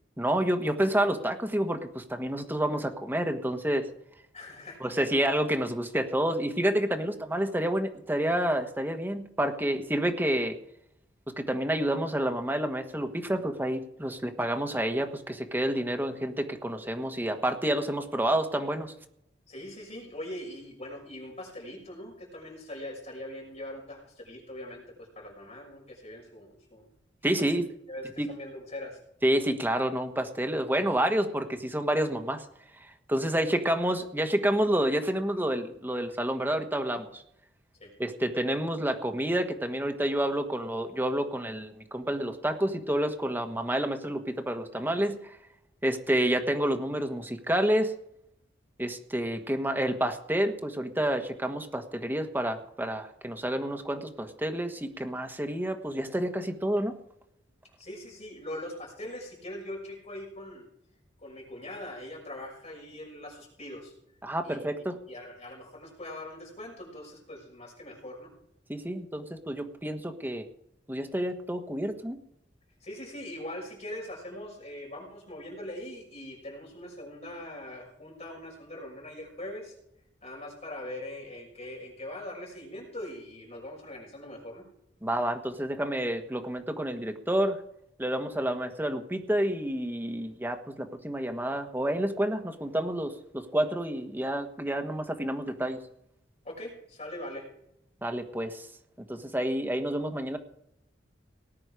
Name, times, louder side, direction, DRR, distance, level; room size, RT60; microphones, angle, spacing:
voice 1, 0.2-3.9 4.8-10.6 11.3-18.9 27.2-27.7 28.2-28.3 29.2-32.4 33.1-37.2 38.0-45.2 45.8-47.9 48.8-57.0 64.2-65.0 68.7-70.4 70.9-72.2 85.0-87.6 88.0-95.8 98.0-98.7 99.1-100.4, right 1 dB, 10° right, 5 dB, 1.4 m, -29 dB
voice 2, 4.3-5.2 19.5-26.9 27.9-29.0 37.8-37.9 57.8-60.6 61.2-63.9 64.4-64.7 65.1-68.3 72.8-79.7 80.2-84.6 96.4-97.4, left 1 dB, 35° left, 0 dB, 6.3 m, -42 dB
18.5 x 9.9 x 5.0 m, 0.75 s
head